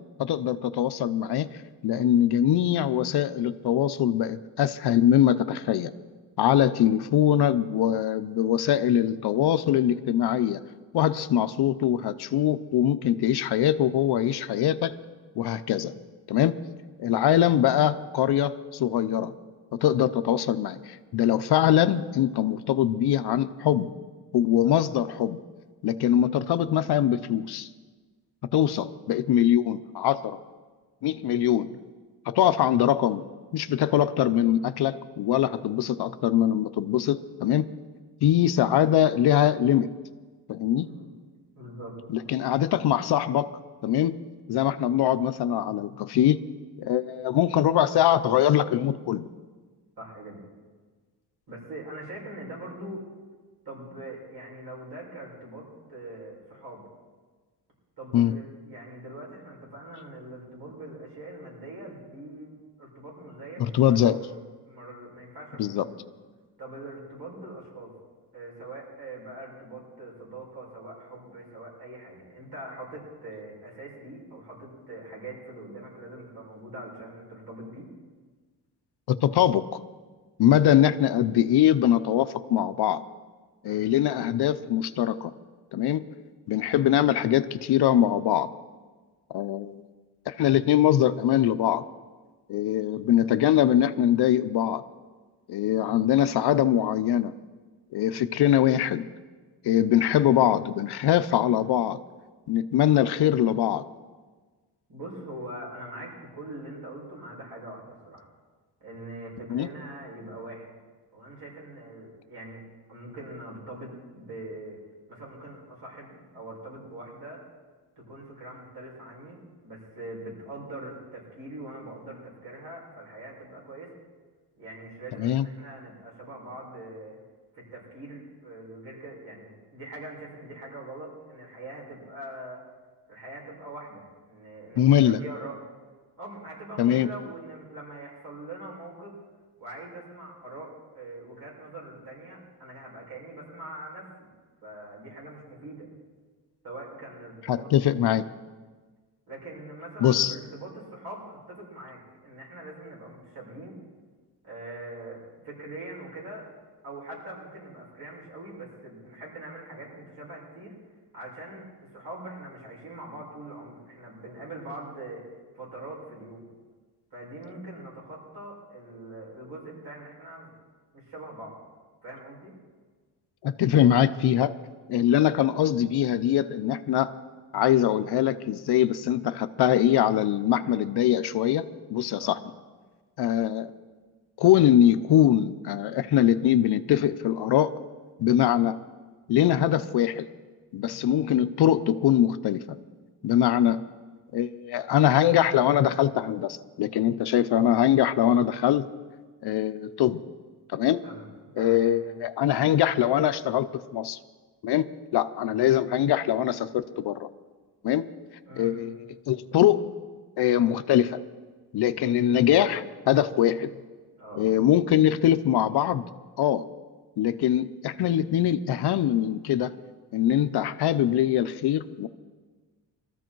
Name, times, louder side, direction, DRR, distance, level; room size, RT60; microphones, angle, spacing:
voice 1, 0.2-1.5 1.8-5.9 6.4-10.6 10.9-15.0 15.4-15.9 16.3-16.6 17.0-19.3 19.7-23.9 24.3-25.4 25.8-27.7 28.5-30.4 31.0-31.7 32.3-33.2 33.5-37.7 38.2-39.9 40.5-40.9 42.1-43.5 43.8-44.2 44.5-46.5 46.8-49.3 58.1-58.3 63.6-64.2 65.6-65.8 79.1-79.7 80.4-83.0 83.6-85.3 85.7-86.0 86.5-88.5 89.3-89.8 90.3-91.8 92.5-94.8 95.5-97.3 97.9-99.1 99.6-102.0 102.5-103.8 109.5-109.7 125.2-125.5 134.8-135.2 136.8-137.1 147.5-148.3 150.0-150.3 173.4-174.5 174.9-177.1 177.5-182.4 183.2-183.7 184.4-187.7 188.2-188.8 189.3-190.3 190.7-192.6 193.2-193.8 194.3-198.9 199.4-200.2 200.7-201.0 201.6-204.2 204.6-207.3 207.8-208.1 208.6-209.8 210.4-211.2 211.7-213.7 214.4-216.1 216.4-216.7 217.2-219.7 220.1-222.1, left 11 dB, 65° left, 11 dB, 0.7 m, -22 dB
voice 2, 41.5-42.0 50.0-50.4 51.5-53.0 53.7-56.8 58.0-62.5 62.8-65.9 66.6-67.9 68.3-77.9 83.6-83.9 104.9-108.3 108.8-110.7 111.1-112.6 112.9-114.8 115.1-117.4 118.0-123.9 124.6-127.2 127.5-132.6 133.1-135.6 136.2-139.1 139.6-144.3 144.6-145.9 146.6-147.7 149.3-153.8 154.4-156.5 156.8-160.8 161.1-165.2 165.5-166.5 167.1-170.5 170.9-171.6 172.0-172.5 182.2-182.4 201.0-201.3 201.6-201.9 208.4-208.8 214.2-214.5, right 1 dB, 55° right, -3 dB, 7.2 m, -42 dB
22.5 x 14.0 x 4.6 m, 1.4 s
cardioid pair, 150°, 42 cm